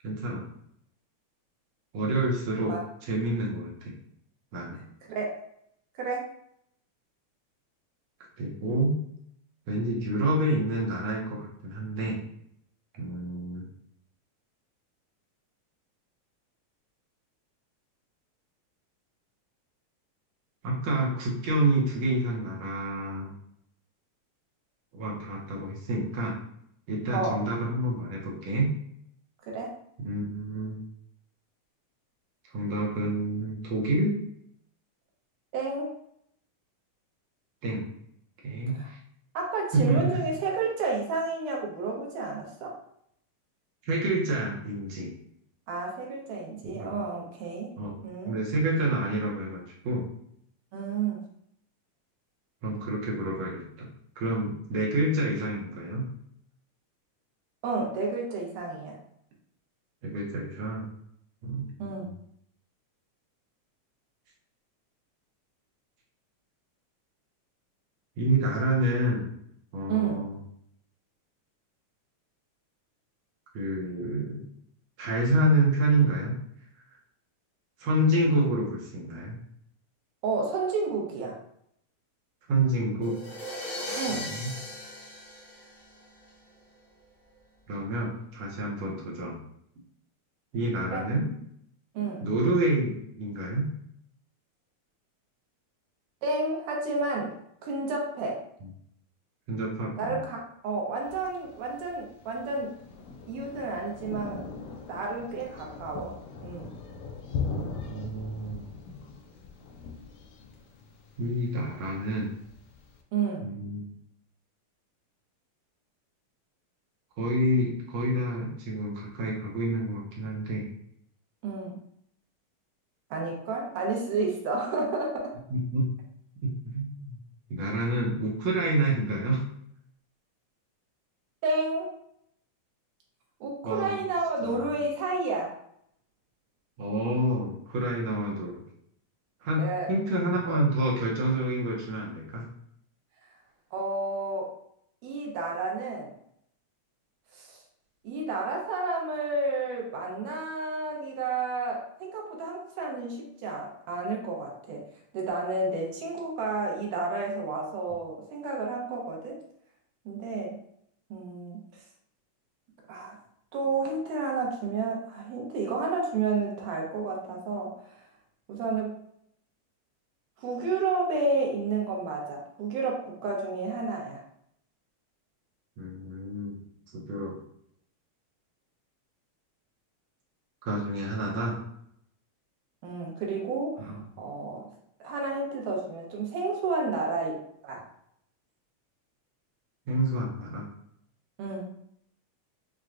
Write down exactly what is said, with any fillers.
괜찮아. 어려울수록 좋아. 재밌는 것 같아. 나는. 그래. 그래. 그리고 왠지 유럽에 있는 나라일 것 같긴 한데, 음, 아까 국경이 두 개 이상 나라와 닿았다고 했으니까, 일단 어, 정답을 한번 말해볼게. 그래. 음, 정답은 독일? 땡. 땡. 오케이. 아까 질문 중에 세 글자 이상이냐고 물어보지 않았어? 세 글자인지. 아, 세 글자인지. 어, 어, 오케이. 어, 근데 음, 세 글자는 아니라고 해가지고, 음. 그럼 그렇게 물어봐야겠다. 그럼 네 글자 이상인가요? 어, 네 글자 이상이야. 네 글자 이상? 음, 음. 이 나라는, 음. 어, 그, 잘 사는 편인가요? 선진국으로 볼 수 있나요? 어, 선진국이야. 선진국? 응. 음, 그러면 다시 한번 도전. 이 그래? 나라는 응. 노르웨이인가요? 땡, 하지만 근접해. 나를 근접하고, 가, 어, 완전, 완전, 완전 이웃은 아니지만 나를 꽤 가까워. 응. 음, 이 나라는, 응. 음, 거의, 거의 다 지금 가까이 가고 있는 것 같긴 한데, 응. 아닐걸? 아닐 수도 있어. 이 나라는 우크라이나인가요? 땡. 어, 우크라이나와 노르웨이 사이야. 어, 우크라이나와 노르. 한 에, 힌트 하나만 더 결정적인 걸 주면 안 될까? 어, 이 나라는 이 나라 사람을 만나기가 생각보다 한국 사람은 쉽지 아- 않을 것 같아. 근데 나는 내 친구가 이 나라에서 와서 생각을 한 거거든. 근데 음, 아, 또 힌트 하나 주면 아, 힌트 이거 하나 주면은 다 알 것 같아서 우선은 북유럽에 있는 건 맞아. 북유럽 국가 중에 하나야. 음, 두 국가 중에 하나다. 음, 그리고 아, 어, 하나 힌트 더 주면 좀 생소한 나라일 거야. 생소한 나라. 음.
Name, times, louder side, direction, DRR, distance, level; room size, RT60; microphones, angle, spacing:
voice 1, 0.0-0.5 1.9-2.8 3.0-4.0 4.5-4.8 8.4-9.0 9.7-12.3 12.9-13.7 20.6-23.3 24.9-26.3 26.9-28.7 30.0-30.8 32.5-34.2 37.6-37.9 38.4-39.0 39.7-40.0 43.8-45.1 46.6-47.0 47.8-48.0 48.3-50.1 52.6-53.9 54.2-56.0 60.0-60.9 61.4-62.1 68.2-69.3 69.7-70.4 73.5-74.4 75.0-76.4 77.8-79.4 82.5-83.2 84.1-84.5 87.7-89.4 90.5-91.3 92.2-93.7 99.5-100.2 107.5-108.6 111.2-112.3 113.4-113.9 117.2-120.7 125.5-125.9 126.4-127.2 127.5-129.4 133.6-134.0 134.4-134.7 136.8-138.6 139.4-142.5 175.8-176.6 176.9-177.3 180.6-181.6 183.8-184.0 189.9-190.7, right 1 dB, 70° right, -3 dB, 1.8 m, -28 dB
voice 2, 5.1-5.4 6.0-6.3 27.1-27.4 29.4-29.7 35.5-35.9 38.7-38.9 39.3-42.7 45.7-47.7 48.0-48.4 50.7-51.3 57.6-59.0 61.8-62.1 69.9-70.3 80.2-81.4 84.0-84.3 90.9-91.0 91.9-92.2 96.2-97.4 97.6-98.4 100.0-102.8 103.3-104.4 104.9-106.2 106.4-106.7 113.1-113.5 121.4-121.8 123.1-125.3 131.4-131.9 133.4-135.5 139.6-139.9 140.5-140.6 143.7-144.5 145.0-146.1 147.3-147.6 148.0-154.8 155.1-159.4 160.1-160.6 161.1-161.6 162.9-163.2 163.5-168.0 168.5-169.0 170.4-174.2 182.8-184.7 185.0-187.8 191.4-191.7, right 3 dB, 85° right, -1 dB, 2.4 m, -31 dB
sound 1, 83.0-86.3, left 1 dB, 65° left, 1.0 m, -38 dB
Thunder, 101.0-113.0, left 4 dB, 85° left, 1.4 m, -40 dB
6.1 x 2.2 x 2.4 m, 0.71 s
omnidirectional pair, 3.5 m